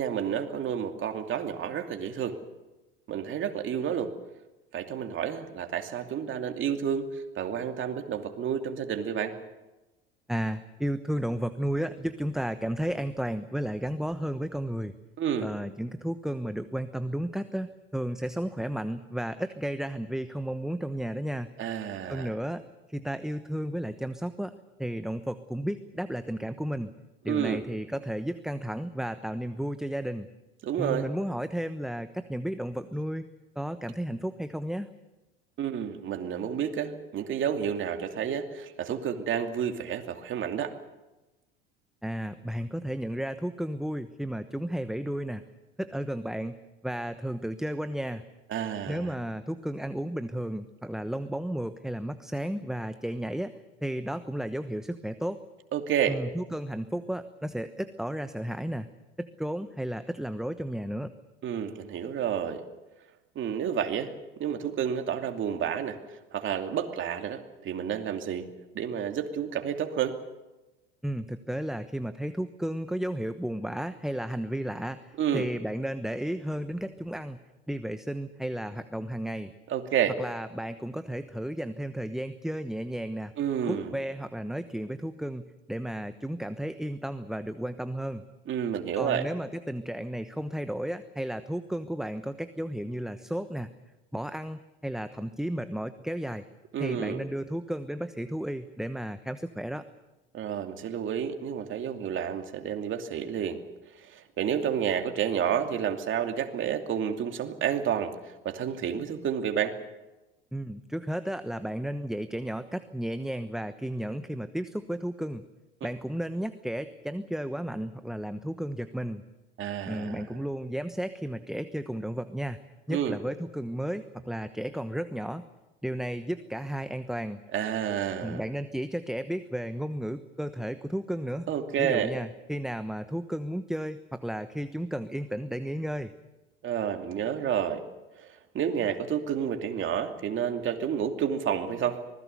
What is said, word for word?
Nhà mình á, có nuôi một con chó nhỏ rất là dễ thương. Mình thấy rất là yêu nó luôn. Vậy cho mình hỏi á, là tại sao chúng ta nên yêu thương và quan tâm đến động vật nuôi trong gia đình vậy bạn? À, yêu thương động vật nuôi á, giúp chúng ta cảm thấy an toàn với lại gắn bó hơn với con người. Ừ, Ờ, những cái thú cưng mà được quan tâm đúng cách á, thường sẽ sống khỏe mạnh và ít gây ra hành vi không mong muốn trong nhà đó nha. Hơn à, nữa, khi ta yêu thương với lại chăm sóc á, thì động vật cũng biết đáp lại tình cảm của mình. Điều này ừ, thì có thể giúp căng thẳng và tạo niềm vui cho gia đình. đúng Ừ, rồi. Mình muốn hỏi thêm là cách nhận biết động vật nuôi có cảm thấy hạnh phúc hay không nhé. Ừ, mình à, muốn biết á, những cái dấu hiệu nào cho thấy á, là thú cưng đang vui vẻ và khỏe mạnh đó. À, bạn có thể nhận ra thú cưng vui khi mà chúng hay vẫy đuôi nè, thích ở gần bạn và thường tự chơi quanh nhà. Nếu À, mà thú cưng ăn uống bình thường hoặc là lông bóng mượt hay là mắt sáng và chạy nhảy á, thì đó cũng là dấu hiệu sức khỏe tốt. ok. Ừm, thú cưng hạnh phúc á, nó sẽ ít tỏ ra sợ hãi nè, ít trốn hay là ít làm rối trong nhà nữa. Ừ, mình hiểu rồi. Ừ, nếu vậy á, nếu mà thú cưng nó tỏ ra buồn bã nè, hoặc là bất lạ rồi đó, thì mình nên làm gì để mà giúp chúng cảm thấy tốt hơn? Ừm, thực tế là khi mà thấy thú cưng có dấu hiệu buồn bã hay là hành vi lạ thì Ừ, bạn nên để ý hơn đến cách chúng ăn, đi vệ sinh hay là hoạt động hàng ngày. ok. Hoặc là bạn cũng có thể thử dành thêm thời gian chơi nhẹ nhàng nè, vuốt Ừ. ve hoặc là nói chuyện với thú cưng để mà chúng cảm thấy yên tâm và được quan tâm hơn. Ừm, mình hiểu rồi. Còn nếu mà cái tình trạng này không thay đổi á, hay là thú cưng của bạn có các dấu hiệu như là sốt nè, bỏ ăn hay là thậm chí mệt mỏi kéo dài thì bạn nên Ừm, đưa thú cưng đến bác sĩ thú y để mà khám sức khỏe đó. rồi mình sẽ lưu ý, nếu mà thấy dấu hiệu lạ mình sẽ đem đi bác sĩ liền. Vậy nếu trong nhà có trẻ nhỏ thì làm sao để các bé cùng chung sống an toàn và thân thiện với thú cưng vậy bạn? Ừm, trước hết á, là bạn nên dạy trẻ nhỏ cách nhẹ nhàng và kiên nhẫn khi mà tiếp xúc với thú cưng. Bạn cũng nên nhắc trẻ tránh chơi quá mạnh hoặc là làm thú cưng giật mình. Ừm, bạn À, cũng luôn giám sát khi mà trẻ chơi cùng động vật nha, nhất là ừm, với thú cưng mới hoặc là trẻ còn rất nhỏ. Điều này giúp cả hai an toàn. Ừm, à, bạn nên chỉ cho trẻ biết về ngôn ngữ cơ thể của thú cưng nữa. ok. Ví dụ nha, khi nào mà thú cưng muốn chơi hoặc là khi chúng cần yên tĩnh để nghỉ ngơi. Rồi, mình nhớ rồi. Nếu nhà có thú cưng và trẻ nhỏ thì nên cho chúng ngủ chung phòng hay không?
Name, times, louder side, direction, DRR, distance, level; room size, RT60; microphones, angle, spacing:
voice 1, 0.0-2.4 3.1-4.1 4.7-9.3 15.2-15.5 21.6-22.3 27.3-27.6 30.6-31.1 35.6-40.7 48.5-49.1 55.7-56.2 61.4-62.6 63.3-64.1 64.4-66.0 66.3-68.5 68.7-70.2 75.2-75.5 79.7-80.1 83.4-83.9 88.5-89.2 96.7-97.2 100.3-103.6 104.1-108.1 108.4-109.8 119.6-120.2 122.9-123.2 127.5-128.4 131.5-132.1 136.6-137.8 138.2-138.3 138.5-142.0, right 8 dB, 40° right, 5 dB, 2.7 m, -30 dB
voice 2, 10.3-14.9 15.4-21.5 22.1-22.6 22.9-24.5 24.8-26.9 27.2-30.3 30.8-33.3 33.5-34.9 42.0-45.4 45.8-46.6 46.8-48.2 48.9-53.5 53.8-55.4 56.1-58.9 59.2-61.1 71.0-77.4 77.7-79.5 80.2-83.3 83.7-88.2 89.0-93.7 94.1-96.4 96.8-99.8 110.5-115.4 115.8-119.2 119.9-122.6 122.9-125.4 125.8-127.4 128.2-131.5 131.8-136.1, equal, ahead, 10 dB, 1.1 m, -33 dB
26.0 x 20.0 x 6.8 m, 1.1 s
hypercardioid pair, 75°, 30 cm